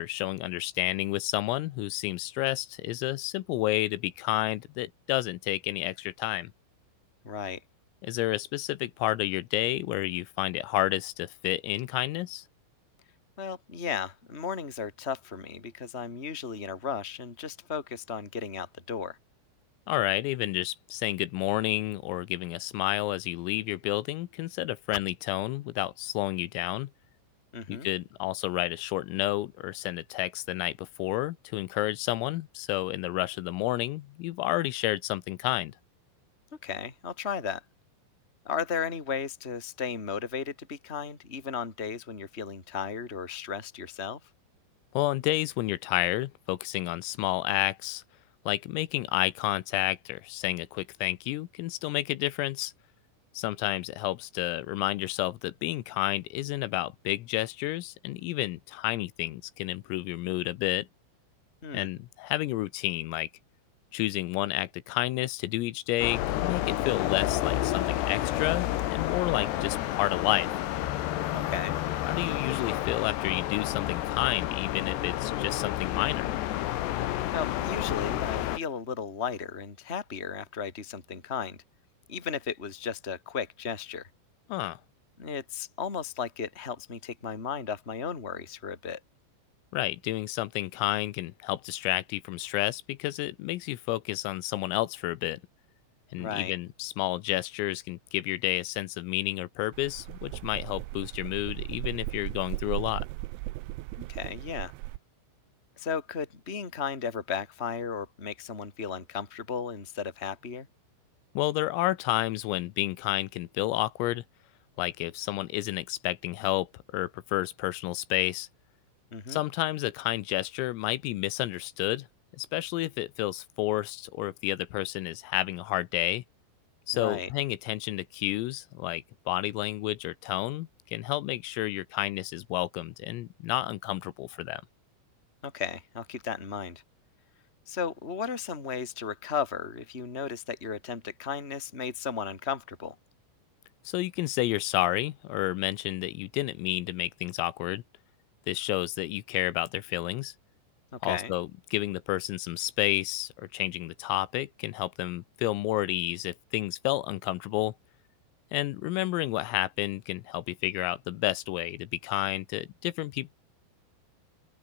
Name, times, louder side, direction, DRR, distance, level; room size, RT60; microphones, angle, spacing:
voice 1, 0.0-6.5 8.0-12.5 19.9-26.9 27.7-35.7 45.0-48.0 48.5-52.7 53.4-60.9 61.7-63.3 63.9-70.5 72.1-76.3 84.5-84.8 89.7-95.4 96.1-103.1 111.4-114.2 114.8-118.5 119.3-122.1 122.3-126.2 126.9-134.6 143.9-147.8 148.5-150.3 151.0-157.7 158.5-163.3, left 17 dB, 85° left, 3.7 m, -30 dB
voice 2, 7.2-7.6 13.4-19.2 27.5-27.9 36.6-37.6 38.4-44.2 61.6-61.9 71.3-71.7 77.3-81.6 82.1-84.1 85.2-89.0 96.2-96.5 104.0-104.7 105.8-110.7 119.1-119.4 126.9-127.3 135.4-136.8 137.7-143.0 150.9-151.3, left 6 dB, 20° left, 1.9 m, -35 dB
sound 1, 66.0-78.6, left 14 dB, 70° left, 3.0 m, -30 dB
sound 2, 99.7-105.0, right 20 dB, 80° right, 3.0 m, -37 dB
open air
omnidirectional pair, 6.0 m